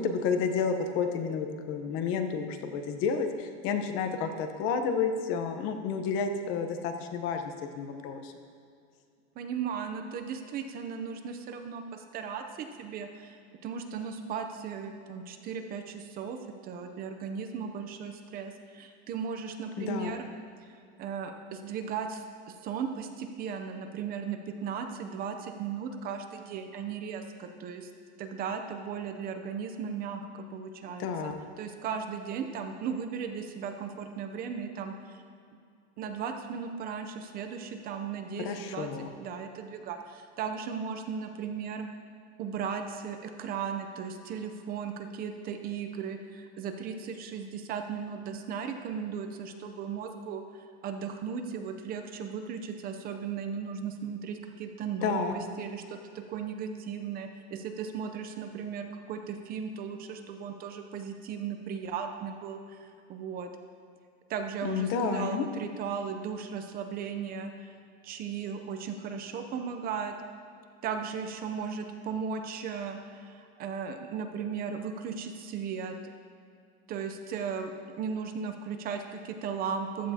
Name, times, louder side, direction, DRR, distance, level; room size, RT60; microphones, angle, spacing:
voice 1, 0.0-7.4 7.7-8.3 19.8-20.1 31.0-31.3 38.4-39.1 55.0-55.3 64.6-65.5, left 5 dB, 45° left, 6 dB, 1.0 m, -30 dB
voice 2, 9.4-20.3 20.7-27.9 28.2-35.2 36.0-38.9 39.2-41.9 42.4-63.5 64.3-67.7 68.0-70.1 70.8-75.9 76.9-80.1, right 6 dB, 30° right, 6 dB, 0.7 m, -36 dB
15.0 x 12.0 x 2.9 m, 2.3 s
cardioid pair, 170°, 29 cm